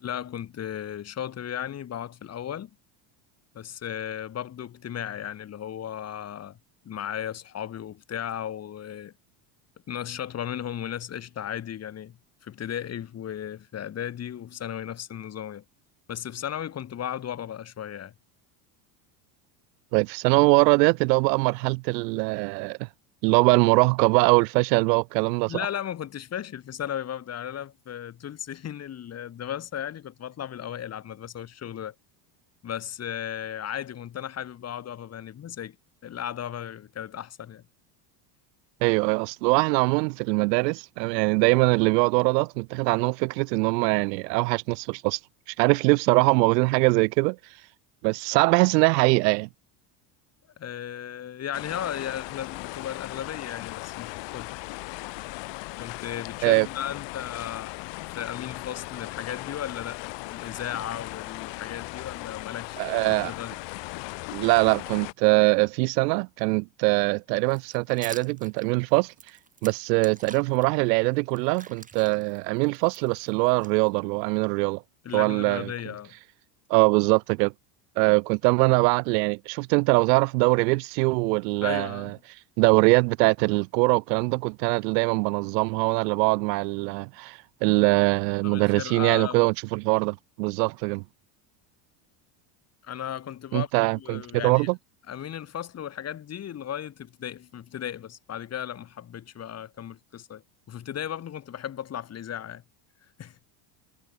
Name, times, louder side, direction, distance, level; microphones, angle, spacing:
voice 1, 0.0-2.7 3.5-6.6 6.8-9.1 9.9-15.6 16.1-18.1 25.5-31.9 32.6-35.8 36.0-37.6 50.6-54.5 55.8-57.8 58.2-60.0 60.3-63.6 75.0-76.1 81.6-82.1 88.4-89.5 92.8-94.7 95.1-100.4 100.7-102.6 103.2-103.4, left 10 dB, 30° left, 2.4 m, -35 dB
voice 2, 19.9-22.8 23.2-25.6 38.8-45.2 45.6-47.4 48.0-49.5 56.4-56.7 62.8-63.3 64.3-69.1 69.6-74.8 75.1-75.7 76.7-77.5 78.0-82.1 82.6-91.0 93.5-94.8, right 27 dB, 90° right, 1.0 m, -22 dB
sound 1, 51.5-65.1, left 23 dB, 60° left, 2.7 m, -38 dB
sound 2, 67.5-70.7 71.1-74.2, right 5 dB, 15° right, 1.8 m, -47 dB
cardioid pair, 135°, 48 cm